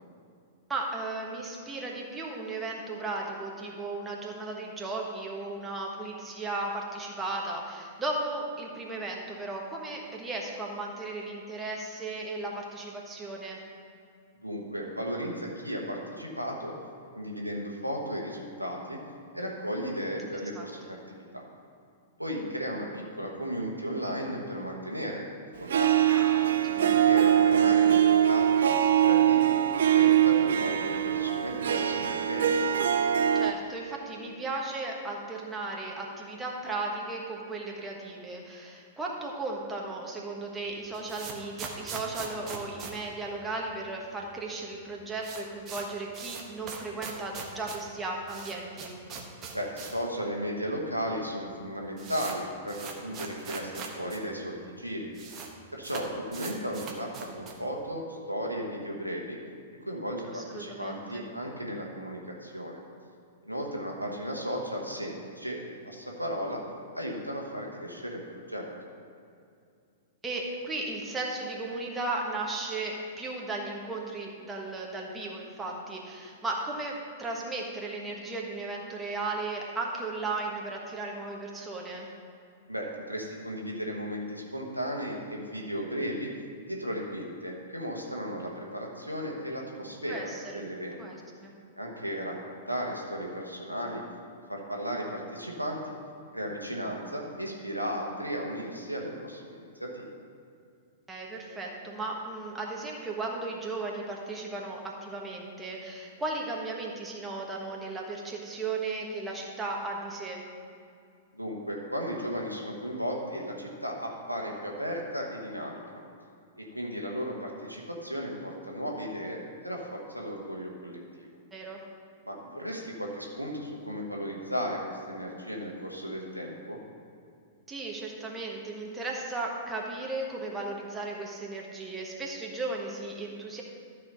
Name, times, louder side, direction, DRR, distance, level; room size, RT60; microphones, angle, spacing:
voice 1, 0.7-13.6 20.6-20.7 26.1-27.2 33.3-48.9 60.3-61.3 70.2-82.1 90.1-90.6 91.0-91.5 101.1-110.4 121.5-121.8 127.7-133.6, right 2 dB, 10° right, -2 dB, 1.4 m, -36 dB
voice 2, 14.4-16.7 17.1-19.0 19.3-21.4 22.2-25.2 25.6-25.9 26.8-29.5 29.9-32.5 49.5-55.1 55.7-59.4 59.9-62.8 63.4-66.6 66.9-68.6 82.7-86.3 86.7-91.0 91.7-94.0 94.5-95.9 96.3-100.1 111.3-116.0 116.6-121.3 122.2-126.8, equal, 90° right, -1 dB, 1.3 m, -35 dB
Harp, 25.7-33.5, right 10 dB, 60° right, 0.5 m, -23 dB
sound 1, 40.7-43.9 44.2-44.3 44.5-44.6 44.9-50.1 50.4-50.5 51.2-51.3 51.5-54.2 54.5-54.6 54.8-55.5 55.8-57.7, right 5 dB, 25° right, 1.1 m, -41 dB
13.0 x 4.7 x 5.5 m, 2.4 s
figure-of-eight pair, 105°, 0 cm